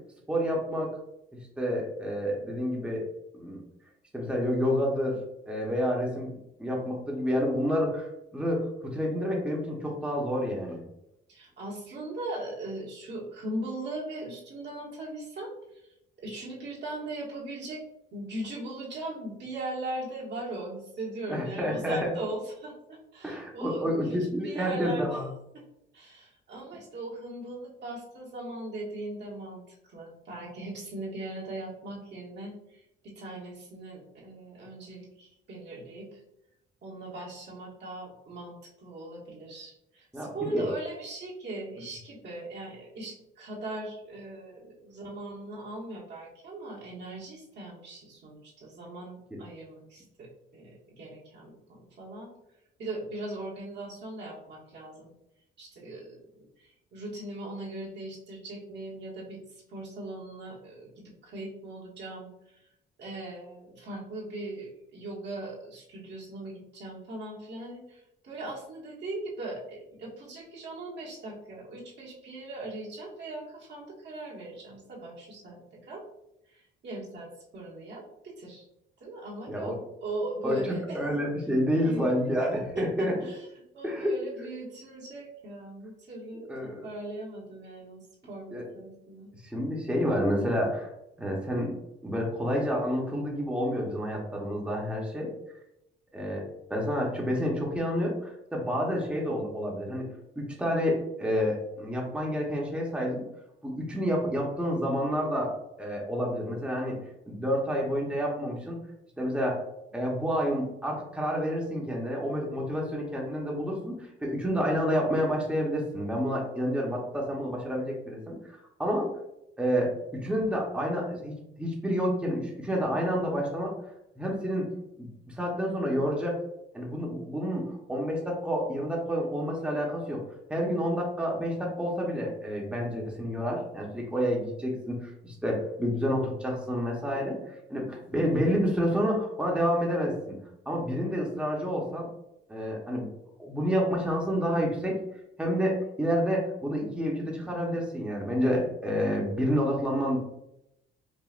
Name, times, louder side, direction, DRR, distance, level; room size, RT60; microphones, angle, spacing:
voice 1, 0.3-0.9 1.6-3.0 3.3-3.6 4.1-5.2 5.5-6.3 6.6-8.1 8.3-10.8 21.3-22.1 23.2-25.3 40.1-40.7 49.3-49.4 79.5-79.8 80.4-83.2 83.8-84.1 86.5-86.9 88.5-88.6 89.4-90.9 91.2-95.3 96.1-96.4 96.7-100.1 100.4-103.2 103.6-105.5 105.8-107.0 107.3-108.8 109.2-109.6 109.9-118.4 118.8-119.1 119.6-123.7 124.2-124.7 125.0-125.1 125.4-126.4 126.7-130.2 130.5-140.4 140.7-142.1 142.5-143.1 143.4-145.0 145.4-150.2, equal, 5° right, -2 dB, 0.9 m, -29 dB
voice 2, 11.3-15.5 16.2-17.8 18.1-25.1 25.5-25.6 25.9-29.6 29.9-36.2 36.8-52.3 52.8-55.1 55.6-59.4 59.7-62.3 63.0-75.6 75.9-76.0 76.5-78.6 79.0-81.0 81.8-82.3 82.7-83.4 83.7-89.3, right 2 dB, 60° right, -4 dB, 1.4 m, -39 dB
5.0 x 2.5 x 2.4 m, 0.83 s
cardioid pair, 90°, 20 cm